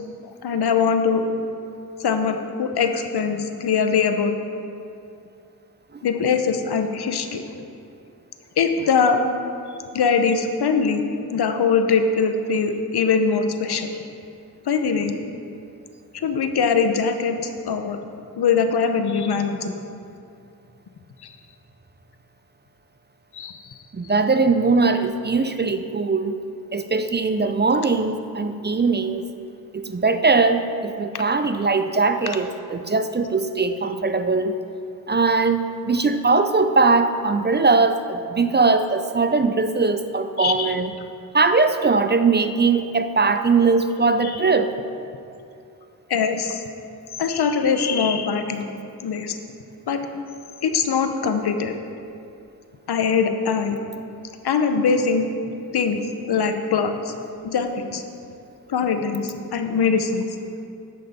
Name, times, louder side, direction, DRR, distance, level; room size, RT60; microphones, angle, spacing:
voice 1, 0.4-1.2 2.0-4.4 6.0-7.4 8.6-9.2 9.9-11.0 11.3-13.9 14.7-15.1 16.1-18.0 18.4-19.7 21.2-21.3 23.3-23.6 31.1-31.2 40.4-40.7 44.2-44.4 46.1-46.6 47.2-48.6 49.0-49.4 49.9-50.1 50.6-51.7 52.9-53.8 54.4-55.3 55.7-56.0 56.3-57.1 57.4-58.0 58.7-60.3, left 5 dB, 75° left, 7 dB, 0.8 m, -22 dB
voice 2, 23.9-26.3 26.7-29.3 29.7-34.6 35.1-40.9 41.3-44.7, right 4 dB, 25° right, 9 dB, 0.4 m, -20 dB
10.0 x 6.5 x 4.1 m, 2.5 s
cardioid pair, 50°, 39 cm